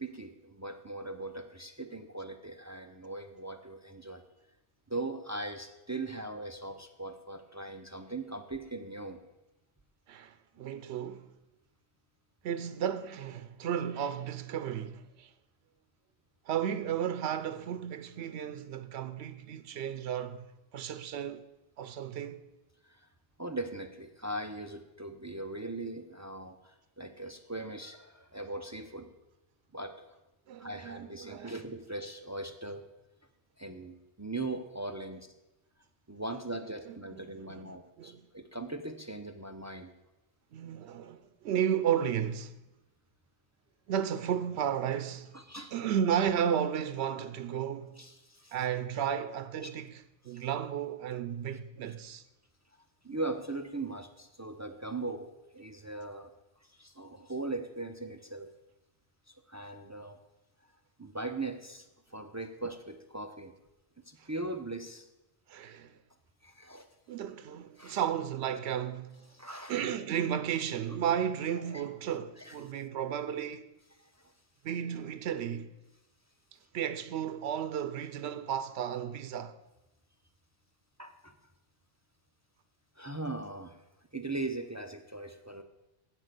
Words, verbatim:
picky, but more about appreciating quality and knowing what you enjoy. Though I still have a soft spot for trying something completely new. Me too. It's that thrill of discovery. Have you ever had a food experience that completely changed our perception of something? Oh, definitely. I used to be really uh, like a squeamish about seafood, but I had this incredibly fresh oyster in New Orleans. Once that just melted in my mouth, so it completely changed my mind. New Orleans. That's a food paradise. I have always wanted to go and try authentic glambo and baked nuts. You absolutely must. So the gumbo is a, a whole experience in itself. So and uh, bagnets for breakfast with coffee. It's pure bliss. That sounds like a dream vacation. My dream food trip would be probably be to Italy to explore all the regional pasta and pizza. Huh. Italy is a classic choice for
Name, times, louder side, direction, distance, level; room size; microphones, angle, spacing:
voice 1, 0.0-4.2 4.9-9.2 10.6-10.7 22.8-23.1 23.4-29.1 29.7-30.1 30.6-32.8 33.6-35.3 36.1-39.9 45.3-45.7 48.0-48.6 49.0-49.1 49.6-49.7 50.3-50.5 53.0-56.3 56.6-58.5 59.3-60.2 61.0-63.5 64.0-65.1 66.4-66.9 67.8-68.0 69.3-69.7 71.7-71.8 72.4-72.6 74.0-74.3 81.0-81.3 83.0-83.8 84.1-85.6, right 2 dB, 25° right, 0.4 m, -40 dB
voice 2, 10.1-11.3 12.4-15.3 16.5-20.5 20.7-21.4 21.8-22.4 30.5-31.5 36.9-37.2 37.4-37.5 38.0-38.2 40.5-42.6 43.9-45.3 45.7-48.0 48.5-52.2 64.2-64.3 65.5-65.9 67.1-69.1 69.7-73.7 74.6-75.7 76.7-79.6, right 9 dB, 90° right, 0.9 m, -33 dB
8.0 x 7.6 x 6.7 m
omnidirectional pair, 1.1 m